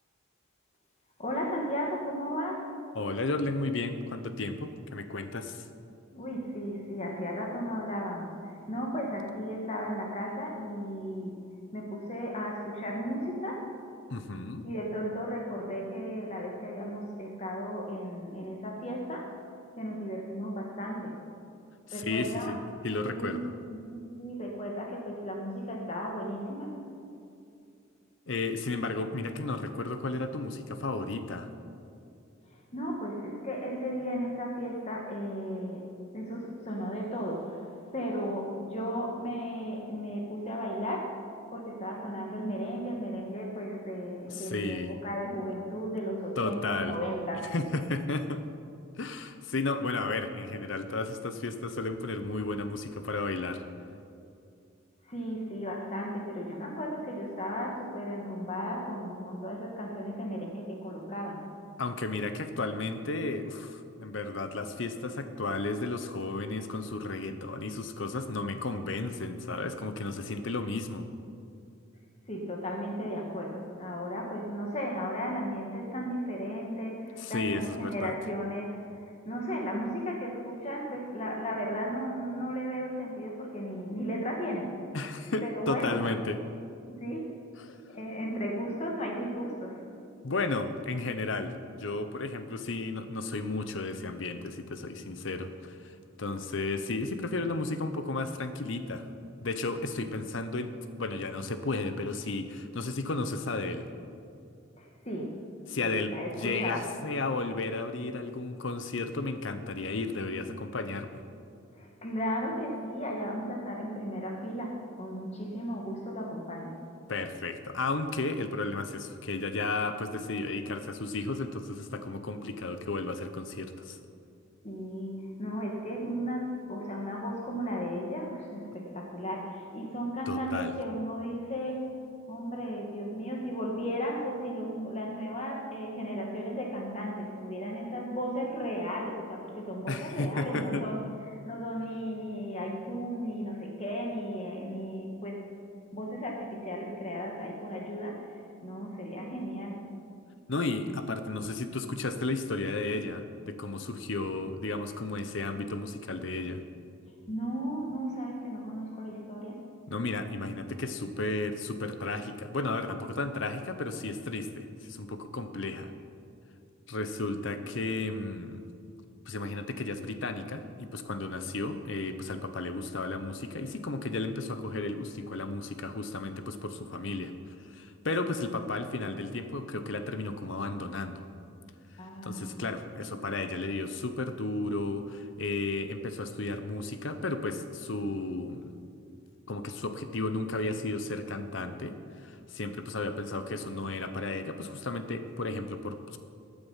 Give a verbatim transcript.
Hola Santiago, ¿cómo vas? Hola, Jorlen, muy bien. ¿Cuánto tiempo? ¿Qué me cuentas? Uy, sí, sí, hacía rato no hablábamos. No, pues aquí estaba en la casa y me puse a escuchar música Ujú. y de pronto recordé que la vez que habíamos estado en, en esa fiesta, que nos divertimos bastante. Sí, sí, Recuerda, sí, sí lo recuerdo. y recuerda que pues la música estaba buenísima. Eh, sin embargo, mira que no recuerdo cuál era tu música favorita. No, pues es que ese día en esa fiesta, eh, eso sonó de todo, pero yo me, me puse a bailar porque estaba sonando el merengue, el merengue pues de, de mi Sí, época de juventud, de los ochentas, total. noventas. Sí, no, bueno, a ver, en general todas estas fiestas suelen poner muy buena música para bailar. Sí, sí, bastante, pero yo me acuerdo que yo estaba súper enrumbada con, con todas esas canciones de merengue que colocaban. Aunque mira que actualmente, uf, en verdad, las fiestas actuales de los jóvenes con su reggaetón y sus cosas no me convencen, ¿sabes? Como que no se siente lo mismo. Sí, totalmente de acuerdo. Ahora, pues no sé, ahora el ambiente es tan diferente, las Sí, eso nuevas es verdad. generaciones, no sé, la música que escuchan, pues la, la verdad no, no le veo sentido porque ni, ni letra tiene. Pero bueno, Totalmente. sí, eh, entre gustos no hay disgustos. Bueno, en general, yo por ejemplo sí no, no soy mucho de ese ambiente, si te soy sincero. Entonces sí, sí prefiero la música un poco más tranquilita. De hecho, estoy pensando en, bueno, ya no se puede, pero sí, no sé si conoces a Adele. Sí, Si sí, la he Adele escuchado. llegase a volver a abrir algún concierto, me encantaría ir, deberías acompañarme. Claro que sí, allá vamos a estar en primera fila. Con muchísimo gusto lo acompaño. Perfecto. Aunque el problema es eso, que ella ya pues decidió dedicarse a sus hijos, entonces está como complicado que vuelva a hacer conciertos. Sí, no, es que una, o sea, una voz como la de ella, pues, espectacular. Y son Total. cantantes que uno dice, hombre, Dios mío, si volvieran, o si los- las nuevas eh, generaciones de cantantes tuvieran esas voces reales, o sea, porque son voces reales, no son, no son ni, ni iTunes, ni no sé qué, ni, eh, ni pues voces artificiales creadas ahí por ayuda. No, sería genial. No, y aparte, no sé si tú escuchaste la historia de ella, de cómo surgió, digamos, como ese ámbito musical de ella. No, no, sabes que no conozco la historia. No, mira, imagínate que es súper, súper trágica. Bueno, a ver, tampoco tan trágica, pero sí es triste, sí es un poco compleja. Resulta que, mm, pues imagínate que ella es británica y pues cuando nació, eh, pues al papá le gustaba la música y sí, como que ella le empezó a coger el gustico a la música justamente pues por su familia. Pero pues el papá al final del tiempo creo que la terminó como abandonando. Entonces, Ah, claro, eso para ella le dio súper duro, eh, empezó a estudiar música, pero pues su, como que su objetivo nunca había sido ser cantante, siempre pues había pensado que eso no era para ella, pues justamente, por ejemplo, por, pues,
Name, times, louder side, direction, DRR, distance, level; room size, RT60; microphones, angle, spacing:
voice 1, 1.2-2.7 6.1-11.3 11.7-13.7 14.6-19.3 19.7-21.2 21.9-22.6 23.1-23.4 23.6-26.8 32.7-35.8 36.1-41.2 41.5-47.6 55.0-61.4 72.3-84.7 85.4-86.0 86.9-87.2 87.9-89.8 104.8-105.3 105.8-106.9 111.8-116.8 124.6-131.9 132.3-141.0 141.3-145.4 145.9-149.8 157.3-159.6 182.0-182.5, equal, 30° left, 0 dB, 1.9 m, -35 dB
voice 2, 2.9-5.6 14.1-14.6 21.9-22.6 22.8-23.5 28.3-31.5 44.3-44.9 46.4-47.0 47.5-48.4 49.0-53.6 61.8-71.1 77.2-78.1 84.9-86.4 90.2-95.8 96.2-99.1 99.4-100.7 101.0-103.9 105.7-111.2 117.1-124.0 130.3-130.7 139.9-140.8 150.5-156.6 159.9-165.9 166.9-168.6 169.3-177.3 177.7-181.3 182.2-188.7 189.5-191.9 192.2-196.2, left 3 dB, 65° left, 10 dB, 0.9 m, -33 dB
15.5 x 8.9 x 5.7 m, 2.5 s
head